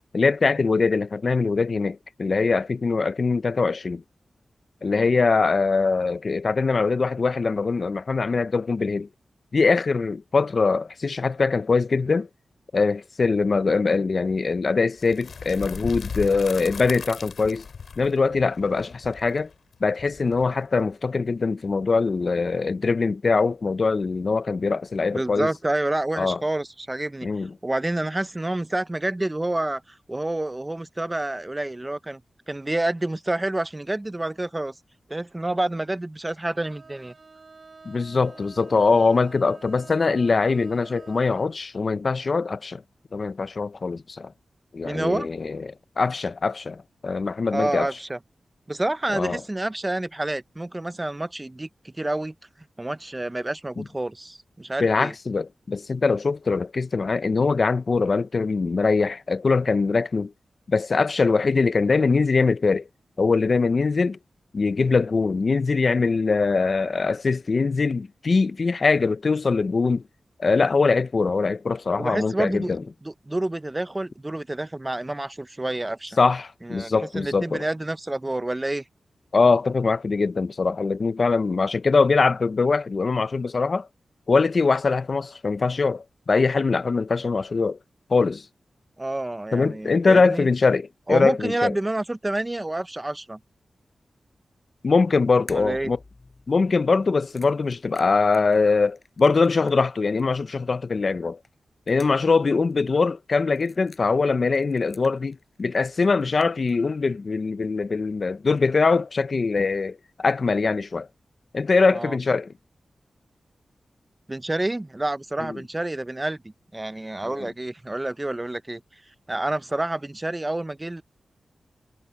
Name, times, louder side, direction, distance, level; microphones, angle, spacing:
voice 1, 0.1-4.0 4.8-9.1 9.5-12.3 12.7-17.6 18.0-19.5 19.8-25.5 26.2-26.4 27.2-27.5 37.9-42.8 43.1-44.3 44.7-45.7 46.0-47.9 49.1-49.4 53.8-53.9 54.8-60.3 60.7-62.9 63.2-64.2 64.5-70.0 70.4-72.8 76.2-77.7 79.3-83.9 84.3-87.8 88.1-88.5 89.5-91.7 94.8-96.0 96.5-101.4 101.9-111.1 111.5-112.5 115.4-115.6 117.3-117.5, left 4 dB, 50° left, 0.5 m, -22 dB
sound 1, 15.0-20.8, left 5 dB, 80° left, 3.5 m, -37 dB
voice 2, 25.1-27.3 27.6-32.2 32.5-34.7 35.1-37.1 44.8-45.3 47.5-48.2 48.7-52.3 52.8-55.1 72.0-72.7 73.0-76.2 76.6-78.8 89.0-90.5 91.1-93.4 95.5-95.9 111.9-112.2 114.3-118.8 119.3-121.0, right 1 dB, 20° right, 0.5 m, -28 dB
Bowed string instrument, 36.6-41.5, right 4 dB, 45° right, 5.3 m, -48 dB
Cracking Eggs Into a Bowl, 95.5-99.9 100.2-100.3 101.4-102.4 102.7-102.8 103.5-104.0 104.5-105.6 105.9-106.8, left 3 dB, 30° left, 7.2 m, -48 dB
wide cardioid pair, 115°, 0 cm